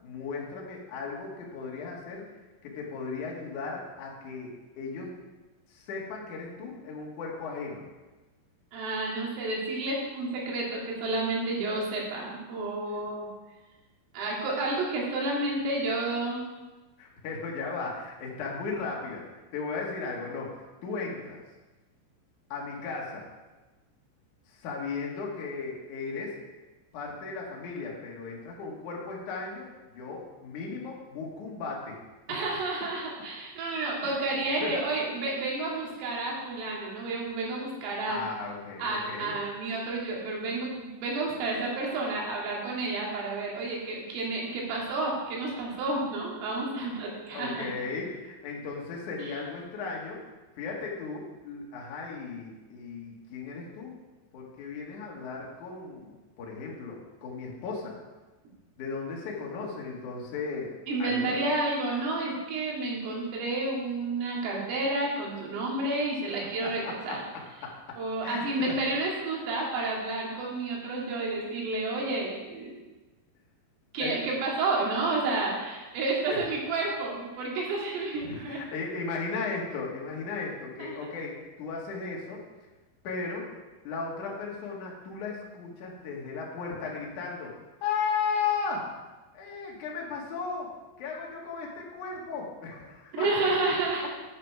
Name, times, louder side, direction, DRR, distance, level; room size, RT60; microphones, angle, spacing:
voice 1, 0.0-2.2 2.6-4.5 4.8-5.1 5.7-7.8 17.0-21.4 22.5-23.3 24.5-26.4 26.9-32.0 32.3-32.4 34.6-34.7 38.1-39.4 47.3-50.2 50.6-53.9 54.3-57.9 58.8-61.4 66.6-68.8 74.0-74.2 76.3-76.4 78.2-82.4 83.0-83.5 83.8-87.5 87.8-88.9 89.3-90.7 91.0-93.6, left 4 dB, 55° left, -2 dB, 2.6 m, -36 dB
voice 2, 8.7-13.3 14.1-16.5 32.3-38.2 38.8-47.7 49.2-49.4 60.9-67.2 68.0-72.7 73.9-78.6 80.8-80.9 93.1-94.1, right 2 dB, 85° right, -3 dB, 4.9 m, -30 dB
11.5 x 7.4 x 4.8 m, 1.2 s
omnidirectional pair, 5.7 m